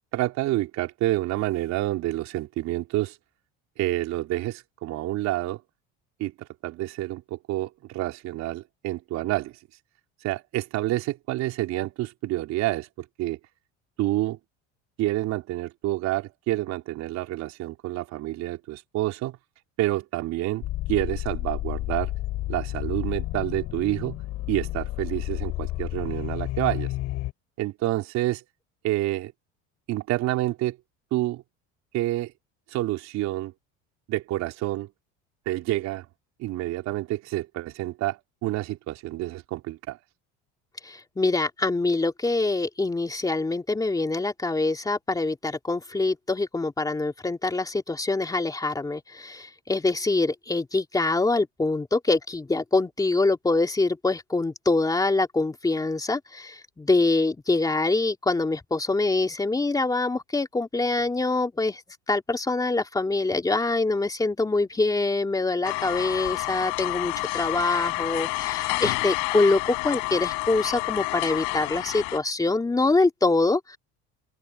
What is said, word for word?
Trata de ubicarte de una manera donde los sentimientos eh, los dejes como a un lado y tratar de ser un poco racional en tu análisis. O sea, establece cuáles serían tus prioridades, porque tú quieres mantener tu hogar, quieres mantener la relación con la familia de tu esposo, pero también quieres salvaguardar la salud mental de tu hijo y estar felices en cualquier reunión a la que vayas. Entonces, eh, internamente, ¿tú qué solución de corazón te llega inmediatamente que se presenta una situación de esas complicadas? Mira, a mí lo que inicialmente me viene a la cabeza para evitar conflictos y como para no enfrentar las situaciones es alejarme. Es decir, he llegado al punto que aquí ya contigo lo puedo decir pues con toda la confianza de llegar y cuando mi esposo me dice, mira, vamos que cumpleaños, pues tal persona de la familia, yo, ay, no me siento muy bien, me duele la cabeza, tengo mucho trabajo, este, coloco cualquier excusa como para evitar la situación, no del todo,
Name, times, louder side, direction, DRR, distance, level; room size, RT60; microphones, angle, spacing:
voice 1, 0.1-3.2 3.8-5.6 6.2-9.6 10.2-12.9 13.2-13.4 14.0-14.4 15.0-19.4 19.8-20.6 20.9-22.1 22.5-24.2 24.5-26.9 27.6-28.4 28.8-29.3 29.9-30.8 31.1-31.4 31.9-32.3 32.7-33.5 34.1-34.9 35.5-36.1 36.4-40.0, right 16 dB, 60° right, 4.3 m, -28 dB
sound 1, 20.6-27.3, left 16 dB, 55° left, 7.8 m, -31 dB
voice 2, 40.8-61.8 62.1-73.8, left 3 dB, 10° left, 3.1 m, -25 dB
sound 2, 65.6-72.2, left 38 dB, 90° left, 5.8 m, -29 dB
open air
cardioid pair, 145°, 31 cm